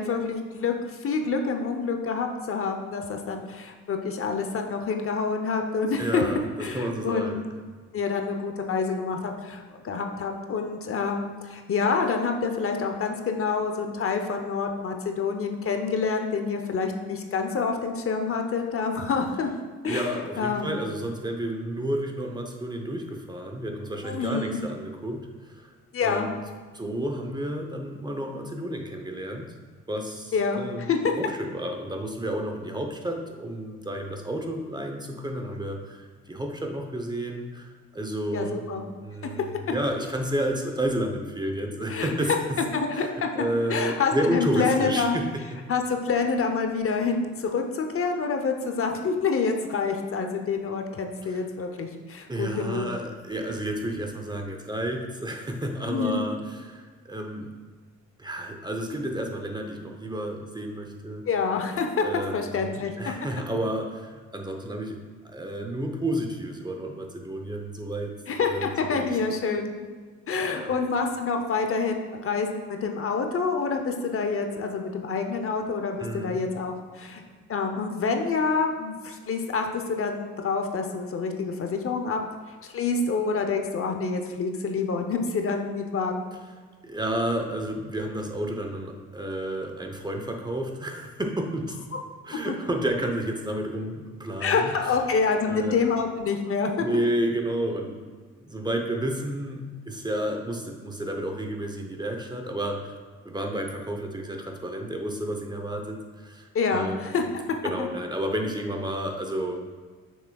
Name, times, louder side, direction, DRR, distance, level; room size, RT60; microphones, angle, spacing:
voice 1, 0.0-6.2 6.6-7.4 7.9-19.5 19.8-20.7 24.0-24.6 25.9-26.3 30.3-31.1 38.3-38.8 41.9-42.1 42.7-43.3 43.7-45.2 45.7-52.9 55.9-56.2 61.3-62.1 62.3-62.9 68.3-69.9 70.3-77.2 77.5-82.2 82.7-86.3 92.4-92.5 94.4-96.7 106.5-107.2 107.8-107.9, left 5 dB, 45° left, 4 dB, 0.7 m, -27 dB
voice 2, 6.0-6.4 6.7-7.5 19.8-25.7 26.0-26.3 26.7-29.5 29.9-38.6 39.0-42.3 42.9-43.1 43.4-45.3 51.2-51.4 52.3-57.5 58.2-61.2 62.0-65.0 65.2-68.1 68.4-69.4 70.4-70.7 76.0-76.4 86.8-91.9 92.2-94.7 95.5-95.8 96.8-98.0 98.4-102.9 103.2-107.2 107.6-109.6, right 1 dB, 15° right, 3 dB, 0.7 m, -31 dB
6.6 x 6.3 x 2.3 m, 1.5 s
cardioid pair, 90°, 30 cm